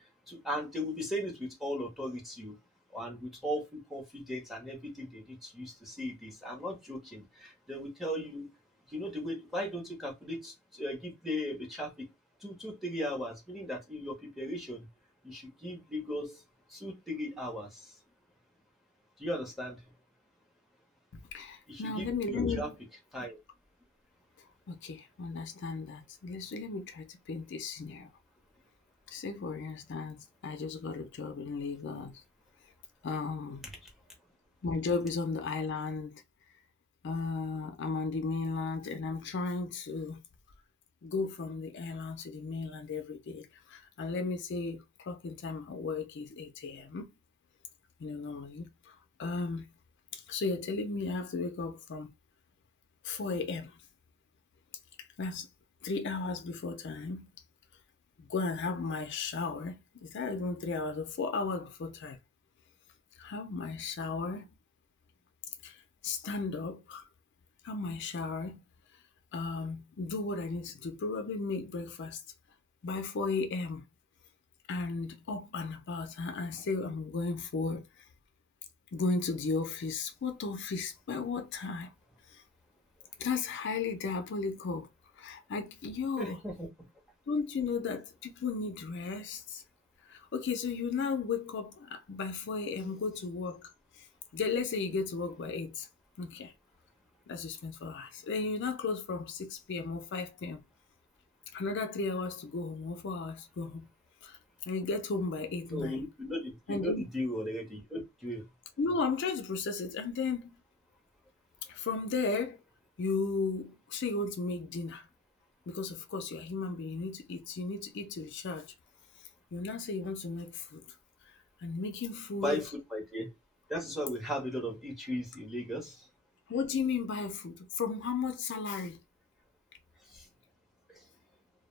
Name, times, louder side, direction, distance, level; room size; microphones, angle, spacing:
voice 1, 0.3-2.5 2.9-8.4 8.9-12.1 12.4-14.9 15.2-16.4 16.7-17.8 19.2-19.8 21.7-22.7 23.1-23.4 86.2-86.7 105.7-108.4 122.4-123.3 123.7-126.0 130.1-130.2, equal, ahead, 0.6 m, -37 dB
voice 2, 21.3-22.7 24.7-28.1 29.1-32.2 33.0-33.6 34.6-36.2 37.0-40.2 41.0-47.1 48.0-49.7 50.1-52.1 53.0-53.8 55.0-55.5 55.8-57.3 58.2-62.2 63.2-64.5 65.6-67.1 67.6-68.6 69.3-72.2 72.8-73.8 74.7-78.1 78.9-81.9 82.3-82.4 83.2-84.9 85.2-86.4 87.3-89.6 90.0-94.1 94.3-95.9 96.2-96.5 97.3-100.6 101.5-103.9 104.2-104.4 104.7-106.0 106.7-107.0 108.8-110.5 111.7-112.6 113.0-115.1 115.7-118.7 119.2-121.0 121.6-122.6 126.5-129.0, left 4 dB, 50° left, 0.4 m, -35 dB
2.2 x 2.0 x 3.1 m
head